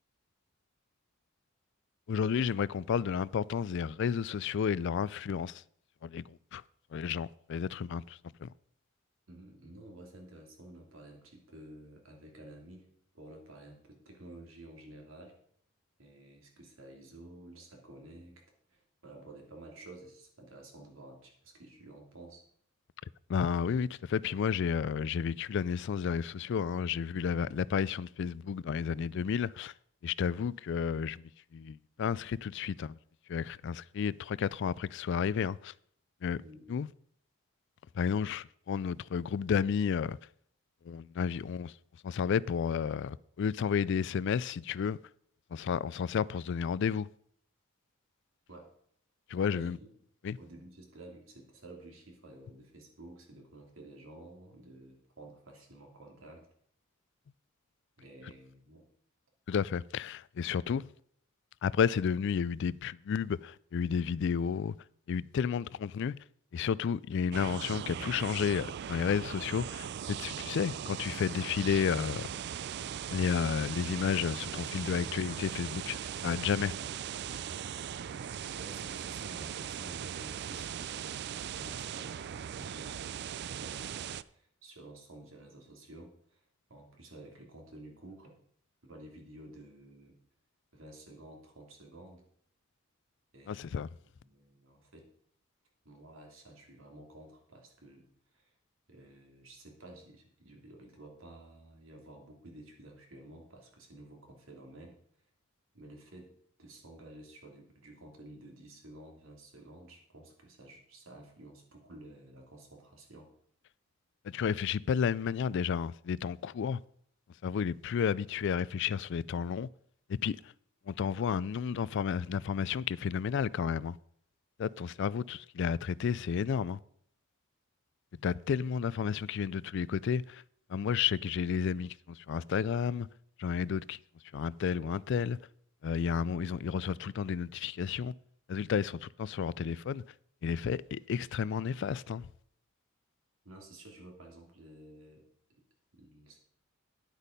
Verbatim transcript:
Aujourd'hui, j'aimerais qu'on parle de l'importance des réseaux sociaux et de leur influence sur les groupes, sur les gens, sur les êtres humains, tout simplement. Mhm. Non, ouais, c'est intéressant. On en parlait un petit peu avec un ami. Bon, on a parlé un peu de technologie en général. Et est-ce que ça isole, ça connecte? On a abordé pas mal de choses et ce serait intéressant de voir un petit peu ce que tu en penses. Ben oui, oui, tout à fait. Puis moi, j'ai euh, j'ai vécu la naissance des réseaux sociaux, hein. J'ai vu la- l'apparition de Facebook dans les années deux mille. Et je t'avoue que euh, je m'y suis pas inscrit tout de suite, hein. Je m'y suis ac- inscrit trois quatre ans après que ce soit arrivé, hein. Euh, Mhm. nous, par exemple, je prends notre groupe d'amis. euh, On, invi- on, s- on s'en servait pour, euh, au lieu de s'envoyer des S M S, si tu veux, on s'en sert on s'en sert pour se donner rendez-vous. Ouais. Tu vois, j'ai même. Ouais, Oui, au début, c'était là- c'était ça l'objectif euh, de Facebook, c'est de connecter les gens, de prendre facilement contact. Et bon. tout à fait. Et surtout, après, c'est devenu, il y a eu des pubs, il y a eu des vidéos, il y a eu tellement de contenu. Et surtout, il y a une invention qui a tout changé dans les réseaux sociaux. C'est, tu sais, quand tu fais défiler euh, les, euh, les images sur ton fil de l'actualité Facebook, ça n'arrête jamais. Ouais, c'est c'est ça, en fait, ça, il y avait aussi cette, euh, transparence qui était assez généralisée sur l'ensemble des réseaux sociaux. En plus, avec le contenu court, bah, les vidéos de vingt secondes, trente secondes. Ah, c'est Et ça. euh, en fait, moi, ça, je suis vraiment contre parce que euh, je sais pas, il ne doit pas y avoir beaucoup d'études actuellement parce que c'est nouveau comme phénomène. Mais le fait de s'engager sur des- du contenu de dix secondes, vingt secondes, je pense que ça, ça influence beaucoup le- la concentration. Bah, tu réfléchis pas de la même manière déjà, hein. C'est des temps courts. Ton cerveau, il est plus habitué à réfléchir sur des temps longs. Et puis, on t'envoie un nombre d'informa- d'informations qui est phénoménal quand même, hein. Ça, ton cerveau, tout ce qu'il a à traiter, c'est énorme, hein. Tu as tellement d'informations qui viennent de tous les côtés. Enfin, moi, je sais que j'ai des amis qui sont sur Instagram, j'en ai d'autres qui sont sur un tel ou un tel. Euh, Il y a un moment, ils ont, ils reçoivent tout le temps des notifications. Résultat, ils sont tout le temps sur leur téléphone. Et l'effet est extrêmement néfaste, hein. Non, c'est sûr, tu vois, par exemple, les-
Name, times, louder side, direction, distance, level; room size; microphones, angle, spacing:
voice 1, 2.1-5.6 6.0-6.6 6.9-8.5 23.3-29.7 30.0-31.2 31.5-33.0 33.3-35.7 36.2-36.4 36.7-36.9 37.9-40.2 40.8-41.7 42.0-45.0 45.5-47.1 49.3-49.8 50.2-50.4 59.5-60.9 61.6-64.7 65.1-66.2 66.5-72.3 73.1-76.7 93.5-93.9 114.2-116.8 117.4-119.7 120.1-120.5 120.9-124.0 124.6-126.8 128.2-130.4 130.7-133.1 133.4-134.0 134.3-135.4 135.8-138.1 138.5-140.0 140.4-142.3, left 7 dB, 60° left, 0.3 m, -32 dB
voice 2, 9.3-12.9 13.1-15.4 16.0-22.4 36.4-36.8 48.5-48.7 49.5-49.9 50.4-56.5 58.0-58.8 74.9-75.0 76.8-76.9 78.5-83.9 84.2-88.3 88.8-90.2 90.7-92.2 93.3-95.1 95.8-98.5 98.9-105.0 105.7-106.3 106.6-113.3 143.4-145.2 146.0-146.4, right 1 dB, 70° right, 3.0 m, -52 dB
sound 1, 67.3-84.2, right 8 dB, 55° right, 0.4 m, -39 dB
10.5 x 8.3 x 5.3 m
head